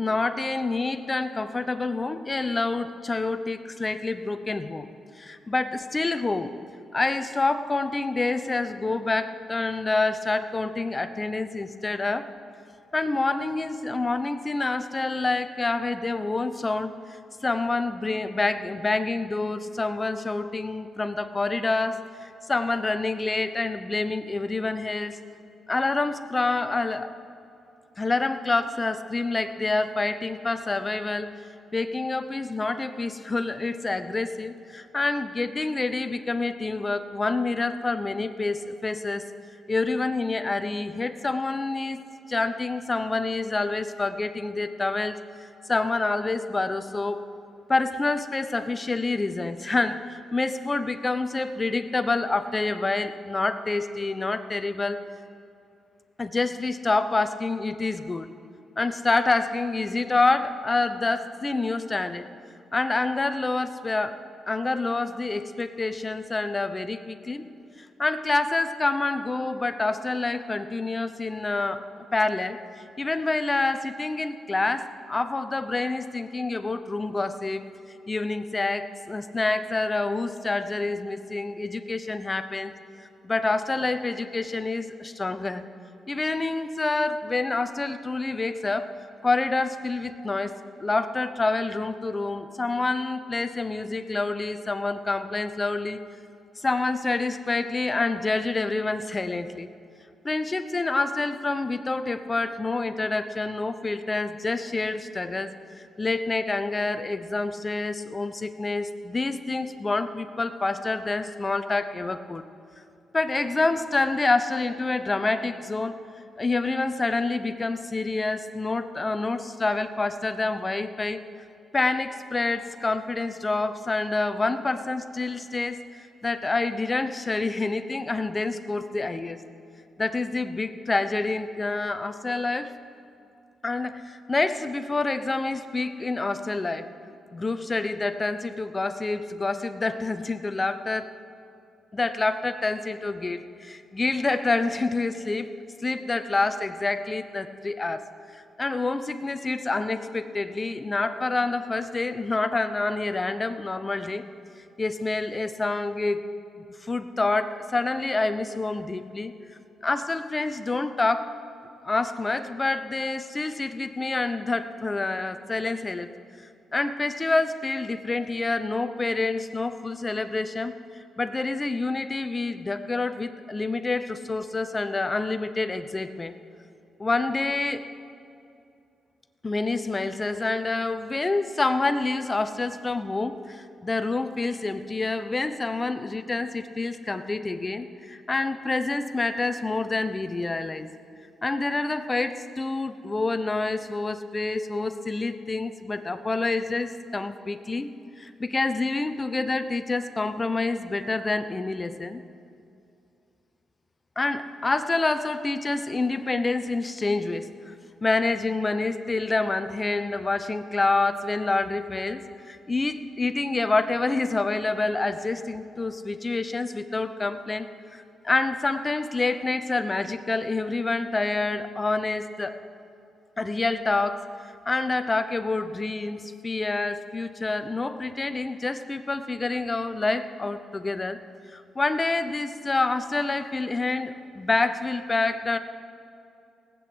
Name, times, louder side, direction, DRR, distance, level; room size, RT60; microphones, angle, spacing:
voice 1, 0.0-4.9 5.2-6.5 6.9-12.3 12.9-17.0 17.4-25.2 25.7-27.1 28.0-31.3 31.7-39.3 39.7-42.0 42.3-45.2 45.7-47.2 47.7-55.1 56.2-58.3 58.8-62.3 62.7-64.2 64.5-67.5 67.8-71.8 72.1-72.6 73.0-77.6 78.1-82.7 83.2-85.7 86.1-88.9 89.2-90.5 90.8-96.0 96.6-99.7 100.2-112.4 113.1-116.0 116.4-121.2 121.7-125.8 126.2-129.4 130.0-132.7 133.6-136.9 137.3-141.1 141.9-145.5 145.8-148.0 148.3-154.2 154.8-156.2 156.8-159.3 159.8-161.3 161.8-166.1 166.7-176.3 177.0-177.9 179.4-190.9 191.4-197.9 198.2-202.2 204.2-207.7 208.0-222.6 223.4-235.6, left 3 dB, 25° left, 10 dB, 0.7 m, -27 dB
18.5 x 8.6 x 6.2 m, 2.6 s
cardioid pair, 100°, 0 cm